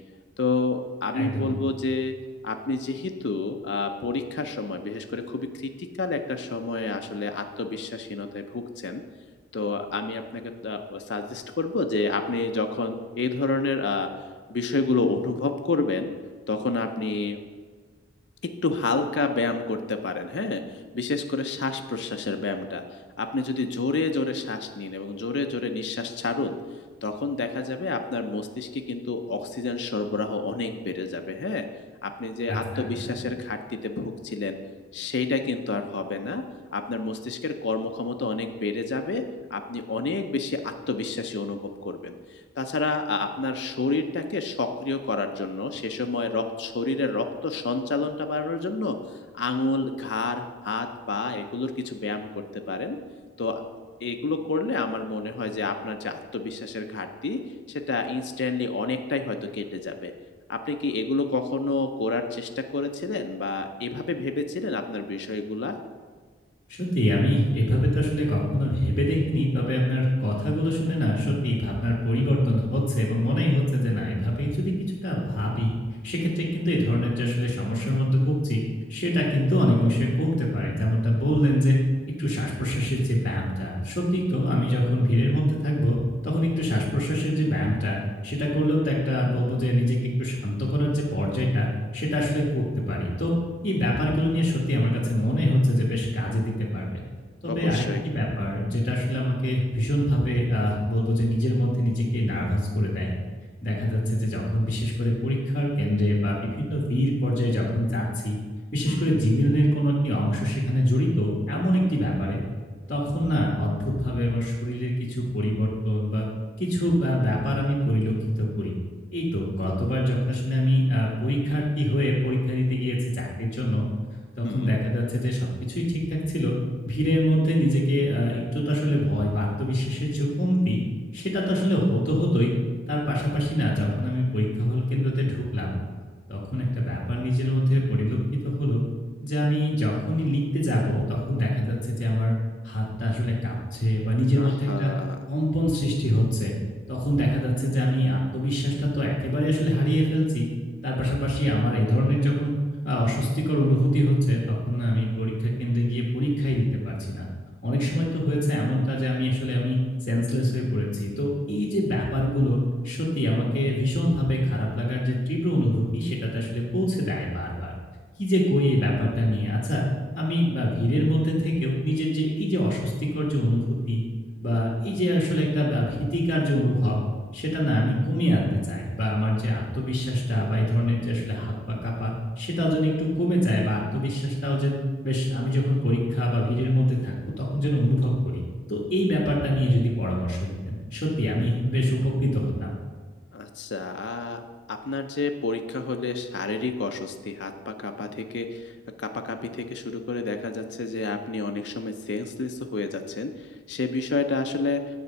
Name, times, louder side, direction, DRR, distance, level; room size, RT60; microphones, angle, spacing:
voice 1, 0.4-2.1 2.4-5.7 6.0-9.0 9.5-14.1 14.5-16.1 16.5-17.4 18.6-20.6 20.9-22.8 23.2-26.6 27.0-31.6 32.0-34.6 34.9-36.4 36.7-39.2 39.5-42.1 42.6-49.0 49.3-53.0 53.4-53.6 54.0-57.4 57.7-60.1 60.5-65.8 97.4-98.0 108.9-109.2 124.4-124.8 144.4-145.2 193.3-198.7 199.0-204.8, left 3 dB, 70° left, 7 dB, 0.6 m, -29 dB
voice 2, 1.1-1.6 32.5-33.1 66.7-74.7 75.0-75.7 76.0-78.6 78.9-81.8 82.2-86.0 86.2-93.3 93.6-97.0 97.4-103.1 103.6-108.4 108.7-112.4 112.9-116.2 116.6-118.7 119.1-123.8 124.3-126.5 126.8-130.8 131.1-132.5 132.9-135.7 136.3-138.8 139.2-142.3 142.6-144.9 145.3-146.5 146.9-150.5 150.8-152.5 152.8-157.3 157.6-159.8 160.1-167.8 168.2-169.9 170.1-174.0 174.4-177.0 177.3-184.8 185.0-188.4 188.7-192.7, equal, 45° left, -3 dB, 1.5 m, -24 dB
9.4 x 4.3 x 6.8 m, 1.5 s
head